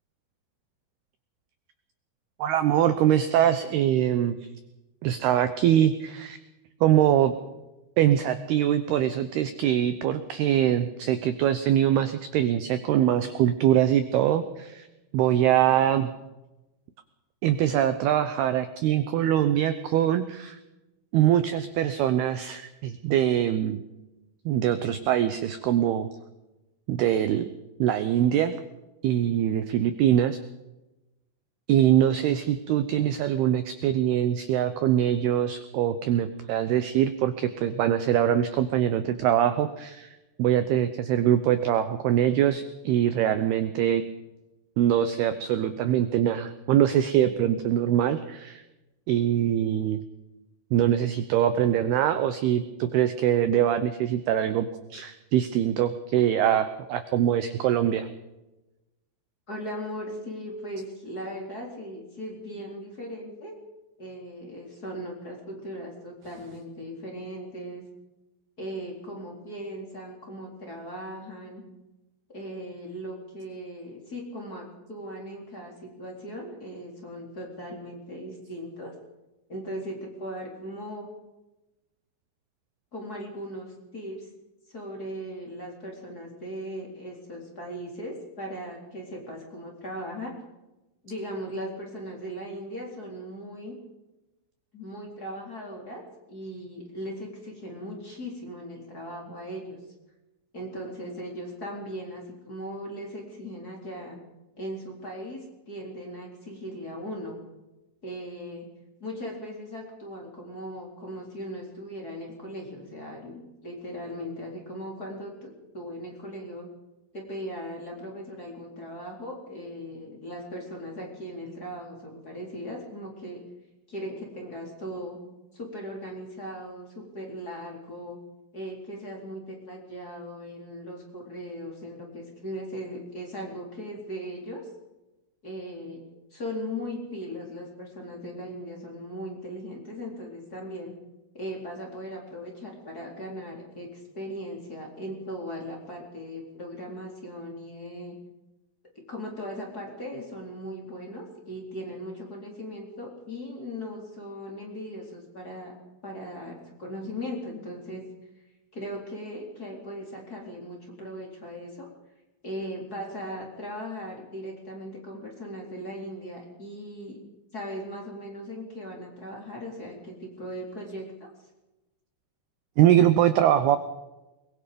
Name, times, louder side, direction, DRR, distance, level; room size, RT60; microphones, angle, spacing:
voice 1, 2.4-4.4 5.0-6.4 6.8-7.3 8.0-14.9 15.1-16.1 17.4-20.6 21.1-23.8 24.5-26.1 26.9-27.5 27.8-28.5 29.0-30.4 31.7-40.1 40.4-44.0 44.8-48.6 49.1-50.0 50.7-58.1 172.8-173.8, right 11 dB, 80° right, 10 dB, 2.3 m, -23 dB
voice 2, 59.5-63.6 64.0-67.8 68.6-71.6 72.3-78.9 79.5-81.1 82.9-84.3 84.7-90.3 91.0-93.8 94.7-96.0 96.3-99.8 100.5-104.2 104.6-107.4 108.0-108.7 109.0-116.7 117.1-123.4 123.9-125.2 125.5-128.2 128.5-134.7 135.4-136.0 136.3-140.9 141.3-148.2 149.1-155.7 156.0-158.0 158.7-161.9 162.4-167.2 167.5-171.3, equal, 20° left, -1 dB, 3.7 m, -38 dB
23.5 x 22.0 x 5.3 m, 1.0 s
omnidirectional pair, 5.7 m